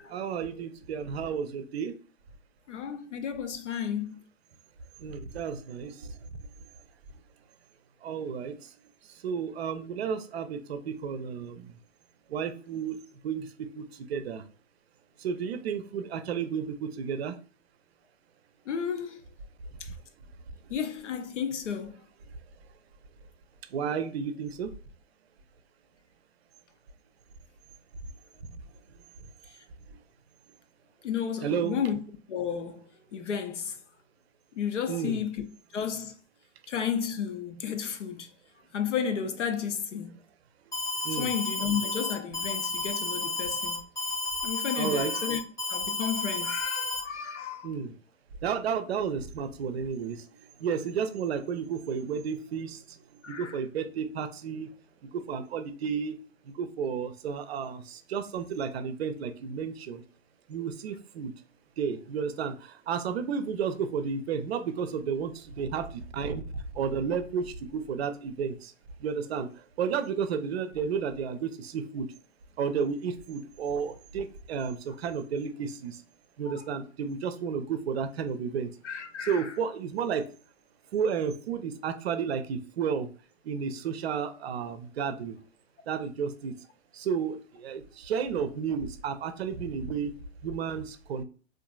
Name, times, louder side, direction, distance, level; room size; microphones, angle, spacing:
voice 1, 0.1-1.9 5.0-6.1 8.0-8.5 9.2-11.7 12.3-13.0 13.2-14.4 15.2-17.4 23.7-24.7 31.4-31.8 34.9-35.2 41.1-41.4 44.8-45.2 47.6-47.9 48.4-50.2 50.6-52.8 53.4-54.7 55.3-56.1 56.6-60.0 60.5-61.3 61.8-62.5 62.9-65.9 66.1-66.4 66.8-67.4 67.7-68.5 69.0-69.5 69.8-72.1 72.6-75.9 76.4-78.7 79.3-80.2 80.9-83.1 83.5-85.4 85.9-86.5 87.0-90.1 90.4-91.2, right 6 dB, 55° right, 0.6 m, -32 dB
voice 2, 2.7-4.2 18.7-19.2 20.7-22.0 31.0-32.0 32.3-33.7 34.6-35.4 35.7-36.1 36.7-38.3 38.7-40.2 41.1-43.8 44.4-45.4 45.7-47.7 53.2-53.5 78.8-79.5, left 7 dB, 65° left, 0.7 m, -32 dB
Alarm, 40.7-47.0, left 2 dB, 10° left, 0.6 m, -32 dB
3.8 x 2.6 x 2.2 m
figure-of-eight pair, 110°, 38 cm